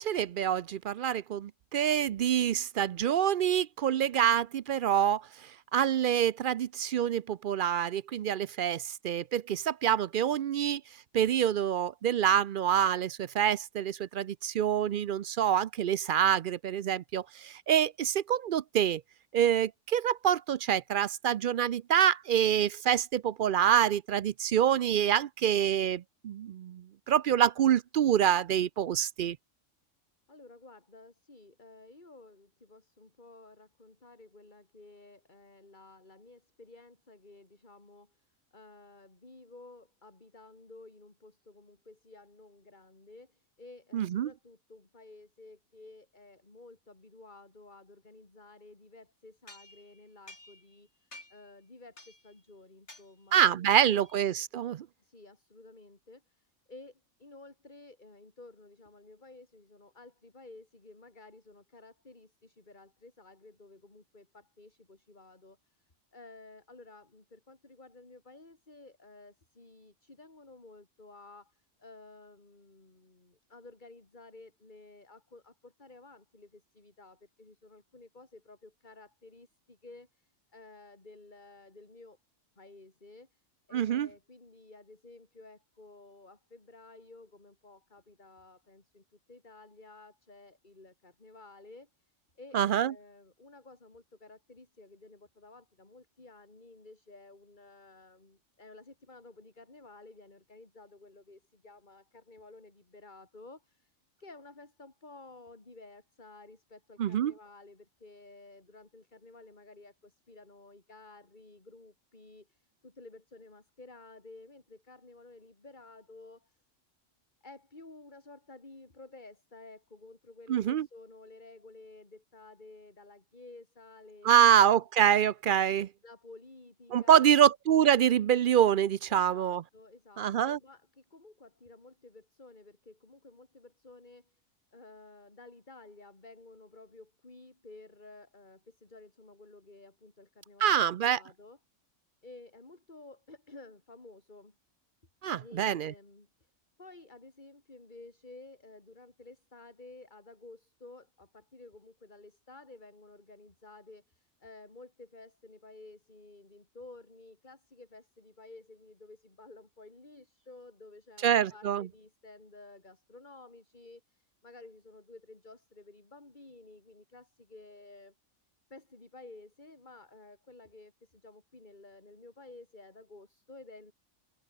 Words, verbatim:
Piacerebbe oggi parlare con te di stagioni collegati però alle tradizioni popolari e quindi alle feste, perché sappiamo che ogni periodo dell'anno ha le sue feste, le sue tradizioni, non so, anche le sagre per esempio. E secondo te, ehm, che rapporto c'è tra stagionalità e feste popolari, tradizioni e anche, mhmm, proprio la cultura dei posti? Allora, guarda, sì, eh, io ti posso un po' raccontare quella che è la, la mia esperienza che, diciamo, eh, vivo abitando in un posto comunque sia non grande e eh, Mh-mh. soprattutto un paese che è molto abituato ad organizzare diverse sagre nell'arco di eh, diverse stagioni, insomma. Ah, bello questo. Sì, assolutamente. E inoltre, eh, intorno, diciamo, al mio paese ci sono altri paesi che magari sono caratteristici per altre sagre dove comunque partecipo, ci vado. Eh, allora, mh, per quanto riguarda il mio paese, eh, si- ci tengono molto a, ehm, ad organizzare le, a, co- a portare avanti le festività perché ci sono alcune cose proprio caratteristiche eh, del, del mio paese. Mh-mh. E quindi ad esempio ecco a febbraio, come un po' capita penso in tutta Italia, c'è il carnevale e Ah-ah. eh, una cosa molto caratteristica che viene portata avanti da molti anni invece è un ehm, è la settimana dopo di carnevale viene organizzato quello che si chiama Carnevalone Liberato, che è una festa un po' diversa rispetto al Mh-mh. carnevale, perché durante il carnevale magari ecco sfilano i carri, i gruppi, tutte le persone mascherate, mentre il Carnevalone Liberato è più una sorta di protesta, ecco, contro quelle che Mh-mh. sono le regole dettate dalla Chiesa, le- Ah, okay, okay. la Un po' politica. di rottura, di ribellione diciamo. Esatto, esatto, Ah-ah. ma che comunque attira molte persone perché comunque molte persone eh, dall'Italia vengono proprio qui per eh, festeggiare insomma quello che appunto è il Carnevalone Ah, beh. liberato e è molto famoso. Ah, bene. E, poi ad esempio invece eh, durante l'estate ad agosto, a partire comunque dall'estate, vengono organizzate eh, molte feste nei paesi dintorni, classiche feste di paese, quindi dove si balla un po' il liscio, dove c'è una Certo. parte di stand gastronomici, magari ci sono due o tre giostre per i bambini, quindi classiche feste di paese, ma eh, quella che festeggiamo qui nel, nel mio paese è ad agosto ed è il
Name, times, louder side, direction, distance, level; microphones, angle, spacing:
voice 1, 0.0-10.8 11.1-19.0 19.3-29.4 43.9-44.3 53.3-54.9 83.7-84.1 92.5-92.9 107.0-107.3 120.5-120.9 124.2-125.9 126.9-129.6 130.2-130.6 140.6-141.2 145.2-145.9 161.2-161.9, right 10 dB, 60° right, 0.5 m, -26 dB
voice 2, 30.3-54.1 55.0-82.2 82.6-83.4 83.7-91.9 92.4-103.9 104.2-116.6 117.4-124.7 126.0-127.5 129.1-134.4 134.7-141.6 142.2-144.6 145.4-146.5 146.8-168.1 168.7-173.9, left 2 dB, 40° left, 3.3 m, -53 dB
sound 1, 49.5-50.8 51.1-51.5 52.0-52.4 52.9-53.1 53.7-54.2, left 1 dB, 60° left, 6.9 m, -52 dB
omnidirectional pair, 1.3 m